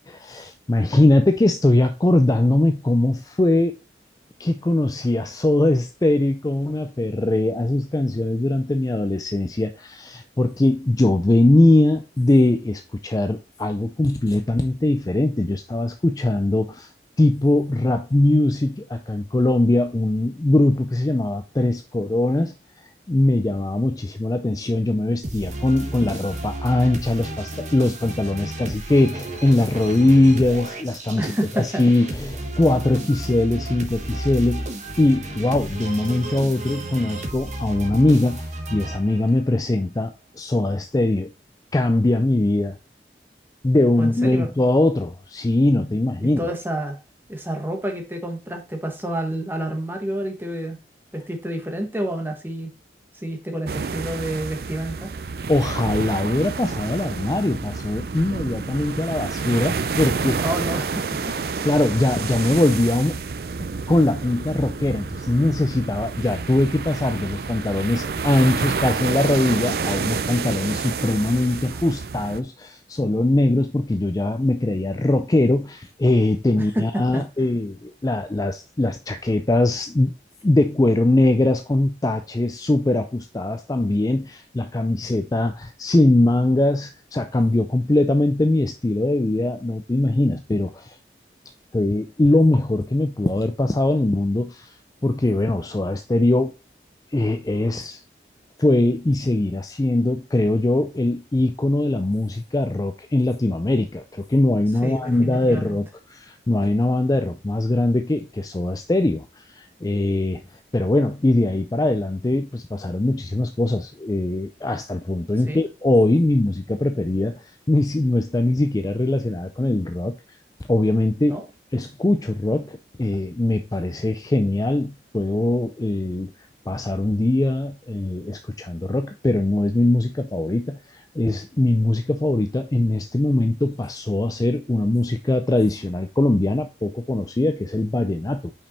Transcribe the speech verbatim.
Imagínate que estoy acordándome cómo fue que conocí a Soda Stereo y cómo me aferré a sus canciones durante mi adolescencia, porque yo venía de escuchar algo completamente diferente. Yo estaba escuchando tipo rap music acá en Colombia, un grupo que se llamaba Tres Coronas. Me llamaba muchísimo la atención. Yo me vestía con, con la ropa ancha, los, pasta- los pantalones casi que en las rodillas, las camisetas así cuatro X L, cinco X L, y wow, de un momento a otro conozco a una amiga y esa amiga me presenta Soda Stereo. Cambia mi vida de ¿O en un serio? momento a otro. Sí, no te Y toda imaginas. esa, esa ropa que te compraste pasó al, al armario ahora y te vestiste diferente o aún así seguiste con ese estilo de vestimenta. Ojalá hubiera pasado al armario, pasó inmediatamente a la basura porque Oh no. claro, ya, ya me volvía un- con la pinta rockera, entonces necesitaba, ya tuve que pasar de los pantalones anchos casi en la rodilla a unos pantalones supremamente ajustados, solo negros, porque yo ya me creía rockero. Eh, tenía eh, la- las, las chaquetas de cuero negras con taches súper ajustadas también, la camiseta sin mangas, o sea, cambió completamente mi estilo de vida, no te imaginas, pero fue lo mejor que me pudo haber pasado en el mundo, porque bueno, Soda Stereo eh, es, fue y seguirá siendo, creo yo, el ícono de la música rock en Latinoamérica. Creo que no hay una Sí, banda de definitivamente. rock, no hay una banda de rock más grande que, que Soda Stereo. Eh, pero bueno, y de ahí para adelante, pues pasaron muchísimas cosas, eh, hasta el punto en Sí. que hoy mi música preferida ni si- no está ni siquiera relacionada con el rock. Obviamente ¿No? escucho rock, eh, me parece genial, puedo eh, pasar un día eh, escuchando rock, pero no es mi música favorita. Es mi música favorita en este momento pasó a ser una música tradicional colombiana poco conocida, que es el vallenato.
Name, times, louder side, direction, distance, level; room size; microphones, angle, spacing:
voice 1, 0.1-3.8 4.4-16.9 17.2-22.5 23.1-41.3 41.7-42.8 43.6-46.5 55.5-60.4 61.3-61.4 61.6-63.2 63.9-80.1 80.4-91.0 91.7-96.5 97.1-98.0 98.6-120.2 120.7-121.4 121.7-126.3 126.7-138.5, left 2 dB, 20° left, 0.4 m, -21 dB
sound 1, 25.2-39.5, right 1 dB, 40° right, 1.3 m, -33 dB
voice 2, 31.1-31.8 44.0-44.5 46.2-47.0 47.3-50.8 51.1-52.7 53.2-55.1 60.4-61.0 76.5-76.8 77.1-77.2 104.8-105.8 115.5-115.6 121.2-121.4, right 1 dB, 10° right, 1.3 m, -29 dB
sound 2, 53.7-72.4, right 5 dB, 60° right, 0.5 m, -29 dB
5.7 x 5.2 x 4.2 m
head